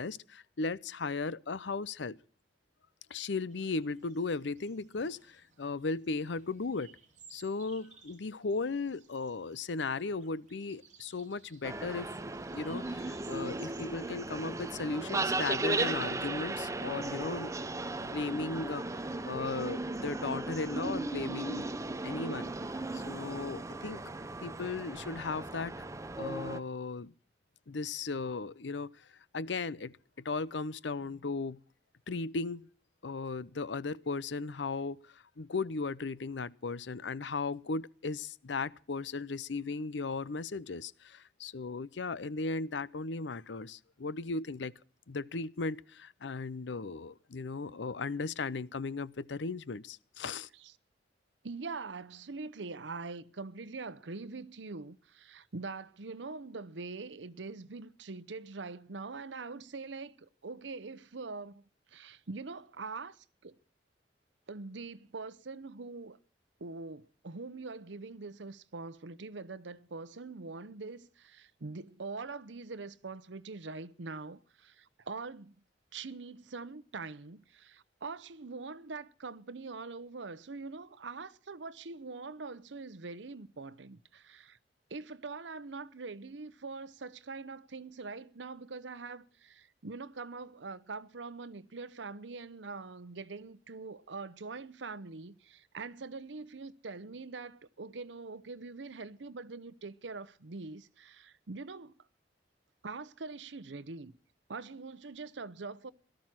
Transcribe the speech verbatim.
best, let's hire a house help. She'll be able to do everything because uh, we'll pay her to do it. So the whole uh, scenario would be so much better if, you know, uh, if people can come up with solutions rather than arguments, or, you know, blaming uh, uh, their daughter-in-law or blaming anyone. So I think people should have that. Uh, this uh, you know again, it it all comes down to treating uh, the other person, how good you are treating that person, and how good is that person receiving your messages. So yeah, in the end, that only matters. What do you think, like the treatment and uh, you know uh, understanding, coming up with arrangements? Yeah, absolutely. I completely agree with you that, you know, the way it is being treated right now. And I would say, like, okay, if, um you know, ask the person who, who whom you are giving this responsibility, whether that person want this, the, all of these responsibility right now, or she needs some time, or she want that company all over. So, you know, ask her what she want also is very important. If at all I'm not ready for such kind of things right now, because I have, you know, come up uh, come from a nuclear family and uh, getting to a joint family, and suddenly if you tell me that, okay, no, okay, we will help you, but then you take care of these, you know, ask her, is she ready, or she wants to just observe for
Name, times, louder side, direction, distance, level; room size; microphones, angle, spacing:
voice 1, 0.0-2.2 3.1-6.9 7.3-12.1 12.5-17.5 18.0-21.7 22.0-22.5 22.9-24.0 24.4-25.7 26.2-27.1 27.7-29.1 29.3-31.6 32.1-32.7 33.0-44.7 45.1-50.5, left 3 dB, 75° left, 0.7 m, -36 dB
sound 1, 3.5-13.9, right 6 dB, 45° right, 3.0 m, -60 dB
sound 2, 11.6-26.6, right 2 dB, 20° right, 0.8 m, -36 dB
voice 2, 51.4-63.6 64.5-66.2 66.6-75.5 75.9-84.6 84.9-102.0 102.8-104.1 104.5-105.9, right 4 dB, 85° right, 0.8 m, -43 dB
18.0 x 13.0 x 6.0 m
head